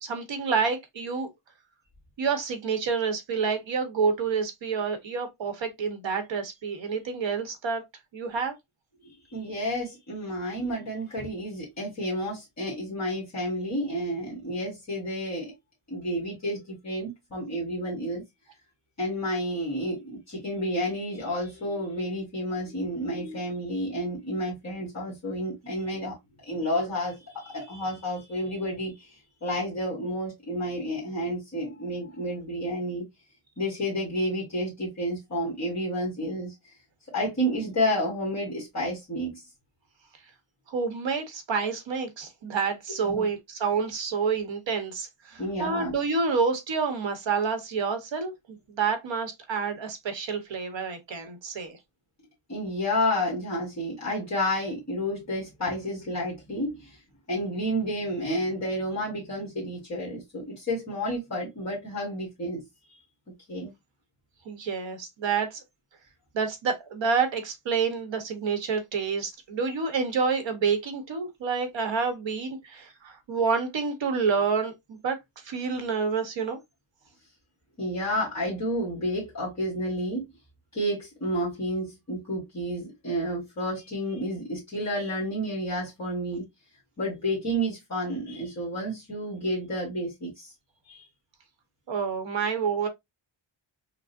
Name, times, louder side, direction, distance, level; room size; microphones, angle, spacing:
voice 1, 0.0-1.3 2.2-7.8 8.1-8.5 40.7-51.8 64.4-65.6 66.3-75.2 75.4-76.6 91.9-92.9, right 5 dB, 65° right, 1.0 m, -28 dB
voice 2, 9.0-15.5 15.9-18.2 19.0-33.1 33.6-36.5 37.1-39.5 43.0-43.3 45.4-45.9 52.5-57.0 57.3-62.6 63.5-63.7 77.8-80.2 80.7-86.5 87.0-90.5 90.9-91.0, equal, 35° left, 1.3 m, -30 dB
5.9 x 2.1 x 2.5 m
wide cardioid pair, 165°, 48 cm